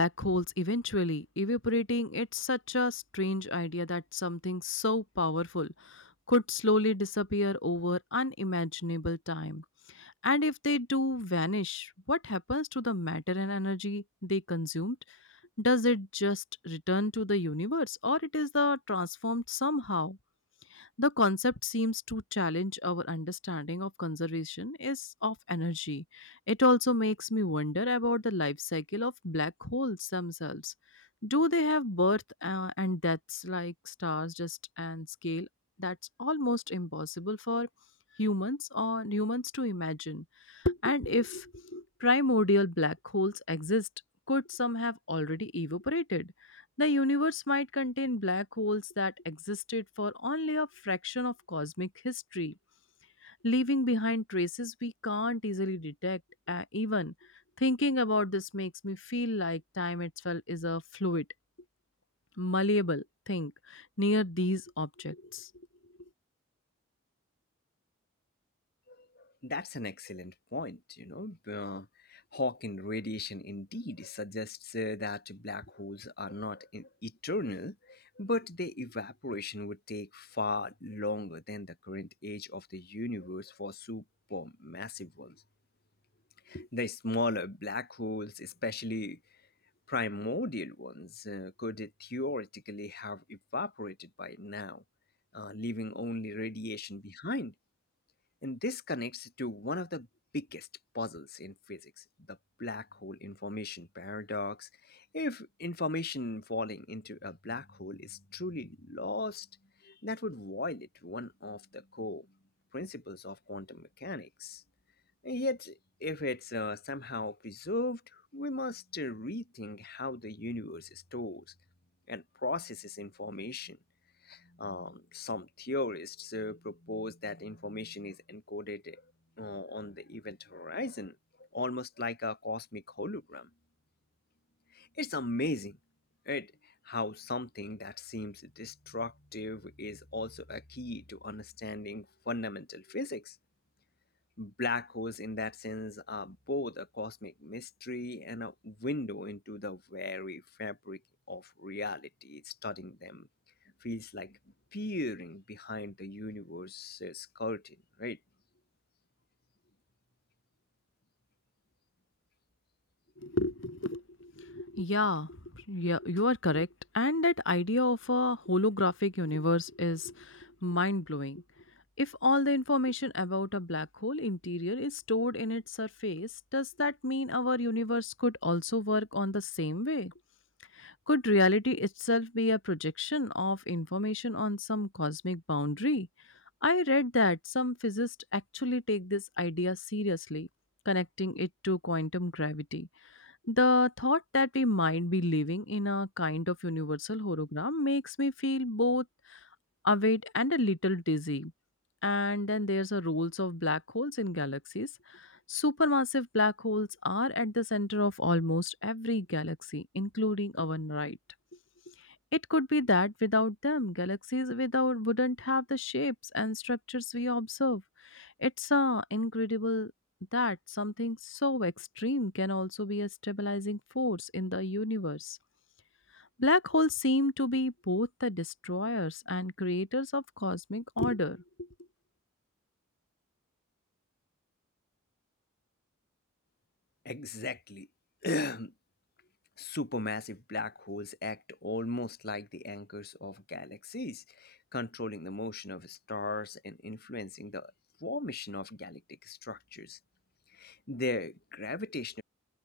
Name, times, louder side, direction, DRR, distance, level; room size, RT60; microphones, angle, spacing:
voice 1, 0.0-9.6 9.9-15.0 15.6-20.2 20.7-30.7 31.2-35.5 35.8-37.7 38.2-43.9 44.3-46.3 46.8-52.5 53.4-56.2 56.5-57.1 57.6-61.2 62.4-65.5 163.2-166.7 166.9-171.4 172.0-180.1 180.8-186.1 186.6-190.5 190.9-192.9 193.4-199.4 199.8-201.5 202.0-211.2 212.3-217.8 218.1-219.9 220.3-225.4 226.4-231.4, left 2 dB, 65° left, 3.9 m, -30 dB
voice 2, 68.9-84.0 84.3-85.4 86.5-89.2 89.9-94.8 95.3-97.5 98.4-100.1 100.3-100.7 100.9-109.5 109.8-112.3 112.7-114.6 115.2-121.4 122.1-123.8 124.2-129.0 129.4-131.2 131.5-133.5 134.7-135.8 136.3-143.4 144.4-151.0 151.3-153.3 153.8-154.4 154.7-158.2 237.0-237.9 238.2-238.7 239.6-247.7 248.0-250.0 250.5-252.2, left 2 dB, 50° left, 4.0 m, -37 dB
open air
head